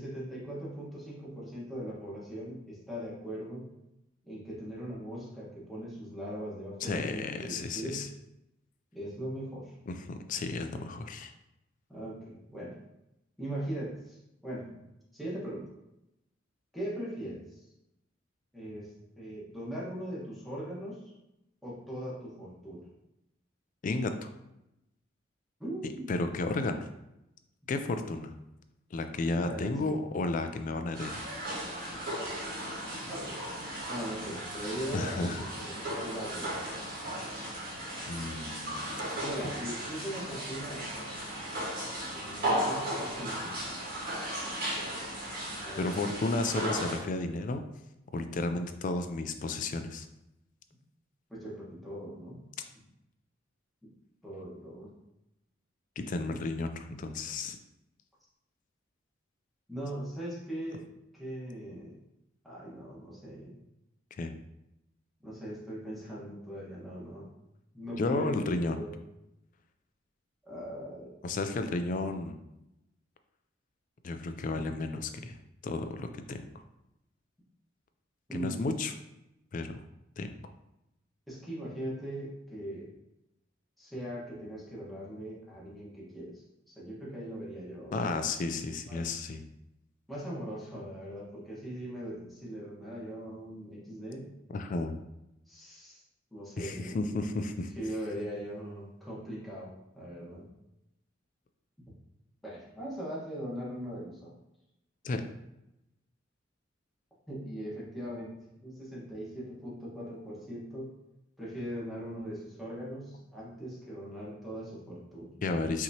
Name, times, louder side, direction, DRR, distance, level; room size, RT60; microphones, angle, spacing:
voice 1, 0.0-3.7 4.2-8.1 8.9-9.7 11.9-12.8 13.4-14.2 14.4-14.7 15.1-15.7 16.7-17.6 18.5-21.1 21.6-22.9 25.6-26.2 29.4-30.0 33.1-33.4 33.9-36.5 37.0-37.4 39.2-40.9 42.1-43.5 45.6-46.2 51.3-52.4 54.2-54.9 59.7-60.9 61.1-62.0 62.4-63.6 65.2-67.3 67.7-68.4 68.7-68.9 70.4-71.2 78.3-78.8 81.3-82.9 83.8-88.3 88.9-89.0 90.1-94.3 95.5-96.0 96.3-97.0 97.7-100.5 102.4-104.3 107.3-108.3 108.6-111.0 111.4-115.4, equal, ahead, -7 dB, 1.3 m, -40 dB
voice 2, 6.8-8.1 9.9-11.3 23.8-24.3 26.1-26.9 27.7-28.3 28.9-31.2 34.9-35.4 38.1-38.8 39.1-39.2 45.8-47.6 48.1-50.1 56.0-57.6 64.2-64.3 68.0-68.8 71.2-72.4 74.0-75.4 75.6-76.5 78.3-78.9 79.5-79.8 80.2-80.4 87.9-89.4 94.5-95.0 96.6-97.7 105.0-105.2 115.4-115.8, left 3 dB, 40° left, 8 dB, 0.3 m, -33 dB
sound 1, 30.9-47.0, right 1 dB, 50° right, 1.5 m, -36 dB
5.8 x 3.0 x 2.8 m, 0.88 s
head